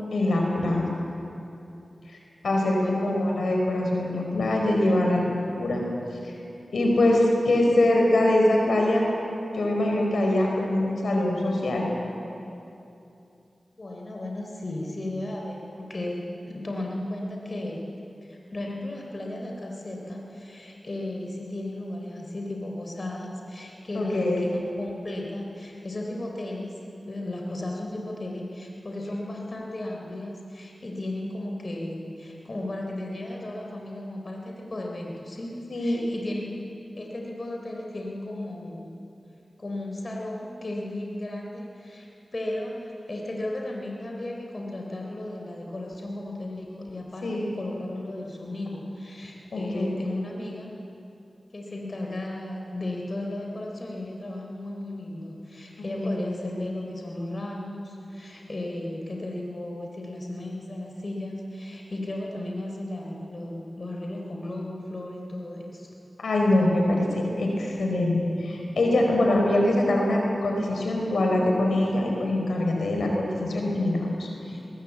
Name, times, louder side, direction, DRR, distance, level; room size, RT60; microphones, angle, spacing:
voice 1, 0.1-0.8 2.4-5.3 5.6-5.8 6.7-9.0 9.5-11.9 23.9-24.5 35.7-36.0 47.2-47.6 49.5-49.9 55.8-56.1 66.2-74.3, left 1 dB, 90° left, 0 dB, 4.6 m, -23 dB
voice 2, 2.6-2.9 13.8-17.8 18.2-26.7 27.1-36.5 37.0-38.9 39.6-50.7 51.5-65.9, left 1 dB, 50° left, 0 dB, 3.7 m, -35 dB
21.0 x 20.5 x 8.4 m, 2.8 s
cardioid pair, 55°, 0 cm